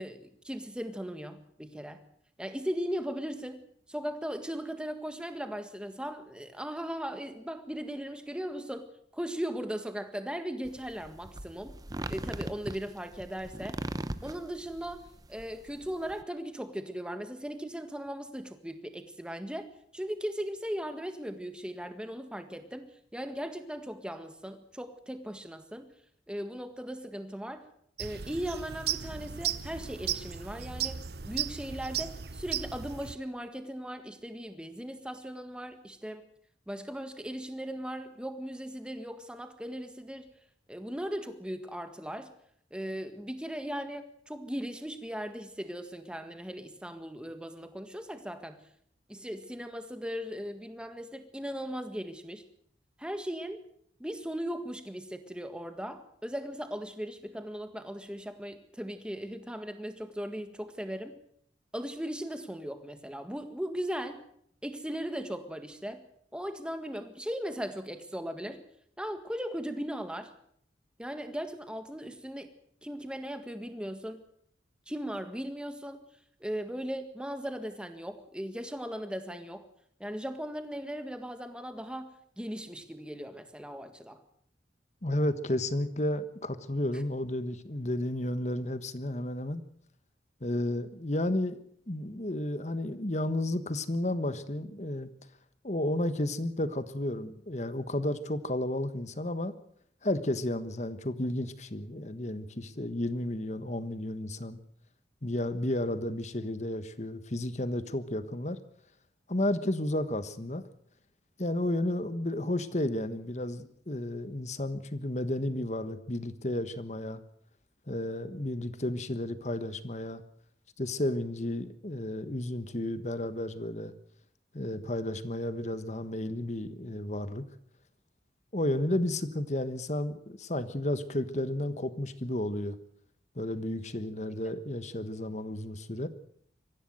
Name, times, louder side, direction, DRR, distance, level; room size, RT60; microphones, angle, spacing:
voice 1, 0.0-2.0 2.4-11.8 12.1-13.8 14.2-15.0 15.3-25.9 26.3-27.7 28.0-36.2 36.7-40.3 40.7-42.3 42.7-48.6 49.1-52.4 53.0-53.6 54.0-61.2 61.7-64.2 64.6-66.0 66.3-68.6 69.0-70.3 71.0-72.5 72.8-74.2 74.9-76.1 76.4-79.7 80.0-84.2 134.3-134.4, equal, 5° right, 8 dB, 1.7 m, -38 dB
sound 1, 10.6-16.2, right 1 dB, 20° right, 0.9 m, -39 dB
sound 2, 28.0-33.1, right 9 dB, 60° right, 0.9 m, -36 dB
voice 2, 85.0-89.6 90.4-91.6 91.9-95.1 95.6-99.5 100.0-104.6 105.2-108.6 109.3-110.6 111.4-117.2 117.9-120.2 120.8-123.9 124.5-127.4 128.5-132.8 133.3-136.1, left 1 dB, 40° left, 12 dB, 1.4 m, -32 dB
24.0 x 15.0 x 7.8 m, 0.66 s
head